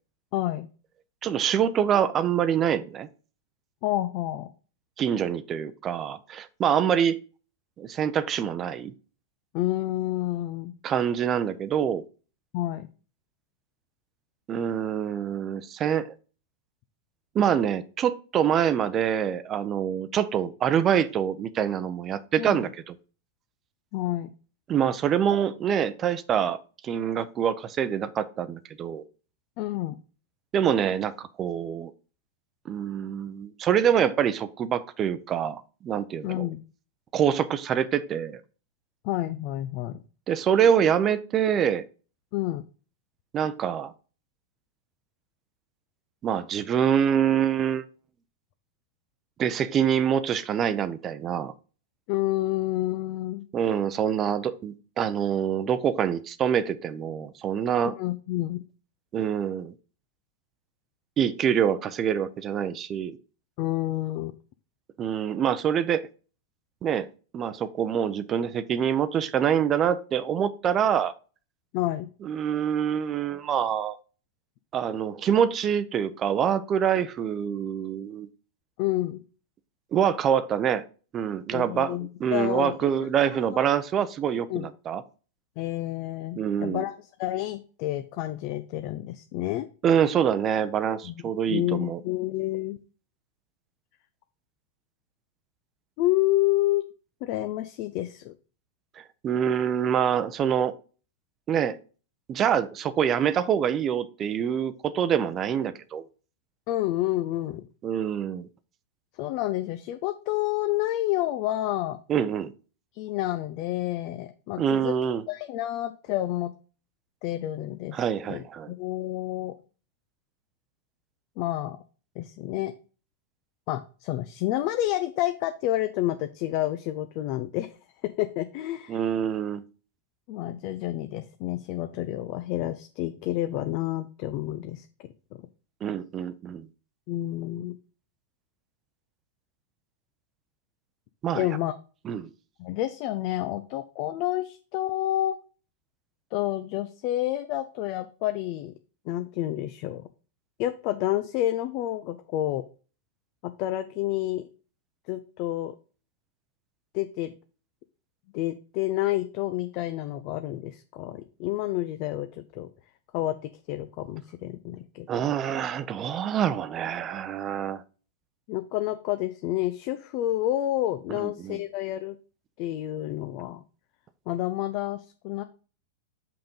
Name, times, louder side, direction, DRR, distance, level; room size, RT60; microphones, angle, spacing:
voice 1, 0.3-0.7 3.8-4.5 9.5-10.7 12.5-12.9 22.4-22.6 23.9-24.3 29.6-30.0 36.2-36.6 39.0-40.0 42.3-42.6 52.1-53.5 58.0-58.6 63.6-64.3 71.7-72.1 78.8-79.2 81.5-82.9 83.2-83.6 84.5-84.7 85.6-89.7 91.0-91.2 91.5-92.8 96.0-96.8 97.2-98.3 106.7-107.7 109.2-112.0 112.9-114.9 115.3-116.5 117.2-118.0 118.3-119.5 121.4-121.8 122.2-122.7 123.7-127.7 128.0-129.0 130.3-134.9 137.1-137.8 141.3-141.7 142.6-145.4 146.3-148.7 149.1-150.0 150.6-152.6 153.4-154.4 155.1-155.7 156.9-157.3 158.3-162.7 163.1-163.4 163.7-165.1 168.5-172.2 172.6-173.6 174.3-175.4, left 15 dB, 50° left, 9 dB, 0.6 m, -29 dB
voice 2, 1.2-3.1 5.0-7.2 7.8-8.9 10.8-12.0 14.5-16.1 17.3-23.0 24.7-26.6 26.8-29.0 30.5-31.9 32.7-36.5 37.1-38.4 40.3-41.8 43.3-43.9 46.2-47.8 49.4-51.5 53.5-57.9 59.1-59.7 61.2-63.2 65.0-66.1 66.8-67.1 67.3-71.1 72.2-74.0 74.7-78.3 79.9-80.8 81.1-85.0 86.4-86.8 89.8-92.0 99.0-100.7 101.5-101.8 102.3-106.0 107.8-108.5 112.1-112.5 114.6-115.2 117.9-118.7 128.9-129.6 135.8-136.7 141.2-141.5 142.0-142.3 165.1-167.8 171.1-171.6, right 8 dB, 30° right, 14 dB, 0.6 m, -25 dB
5.8 x 5.1 x 5.3 m, 0.36 s
hypercardioid pair, 115°, 0 cm